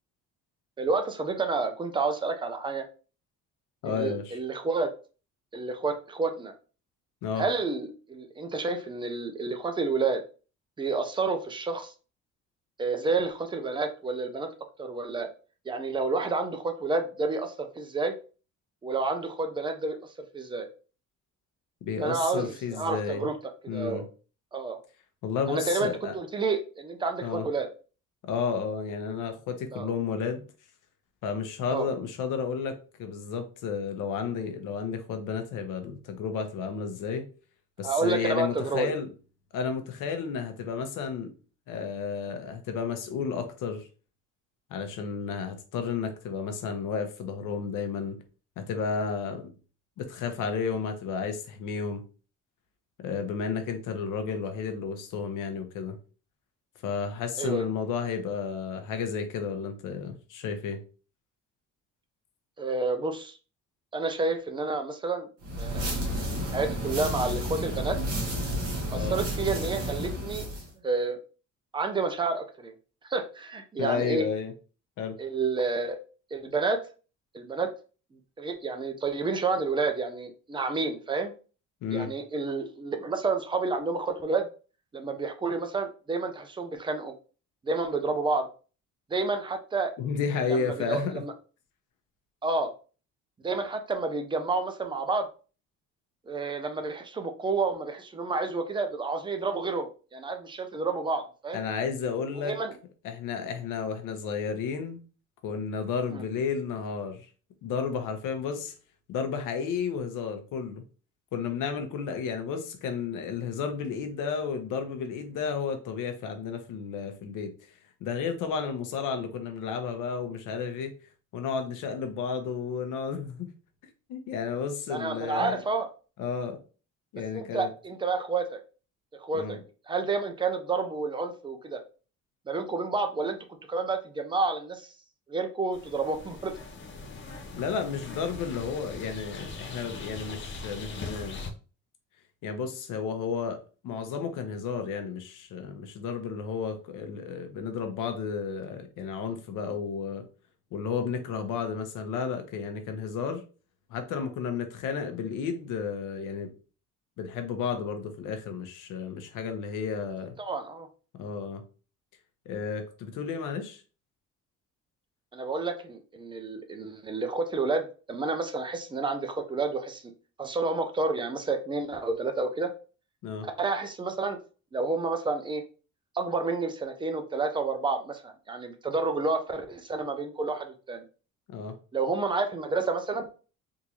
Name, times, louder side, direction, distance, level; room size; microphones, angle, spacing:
voice 1, 0.8-2.8 3.8-4.9 5.5-6.5 7.4-10.2 10.8-11.9 12.8-14.5 14.8-15.3 15.7-18.1 18.8-20.0 20.3-20.7 22.0-23.4 23.6-24.1 24.5-24.8 25.5-27.7 29.7-29.9 31.7-31.9 37.8-38.9 57.4-57.7 62.6-63.4 63.9-65.3 65.6-66.1 66.5-68.0 68.9-70.5 70.8-71.2 71.7-72.7 73.1-74.3 75.2-76.0 76.3-76.8 77.3-77.7 78.4-81.3 81.9-84.5 84.9-87.1 87.6-88.5 89.1-89.9 90.5-91.3 92.4-92.7 93.4-95.3 96.3-101.6 102.4-102.7 106.1-106.2 118.6-118.7 124.9-125.9 127.3-128.6 129.2-129.6 129.9-131.8 132.5-133.4 133.7-134.9 135.3-136.5 160.4-160.9 165.3-170.1 170.4-172.7 173.6-174.4 174.7-175.6 176.1-181.0 181.9-183.3, right 3 dB, 15° right, 0.5 m, -30 dB
voice 2, 3.8-4.4 7.2-7.4 21.8-23.3 23.7-24.0 25.2-26.1 27.2-27.5 28.3-30.4 31.2-37.3 37.8-39.1 39.5-41.3 41.7-43.9 44.7-48.2 48.6-49.4 50.0-52.0 53.0-56.0 56.8-60.8 69.0-69.1 73.8-74.5 75.0-75.2 81.8-82.1 90.0-91.2 101.5-102.6 103.0-105.0 105.4-107.3 107.6-108.7 109.1-110.8 111.3-117.5 118.0-120.9 121.3-123.5 124.1-125.6 126.2-126.6 127.1-127.7 129.3-129.6 137.6-141.4 142.4-143.6 143.8-150.2 150.7-153.4 153.9-156.5 157.2-160.3 161.2-161.6 162.5-163.8 173.2-173.5 181.5-181.7, left 6 dB, 80° left, 0.9 m, -32 dB
sound 1, 65.4-70.7, equal, 50° right, 1.3 m, -31 dB
sound 2, 135.7-141.5, left 3 dB, 40° left, 0.7 m, -41 dB
3.7 x 2.6 x 2.9 m
cardioid pair, 145°, 31 cm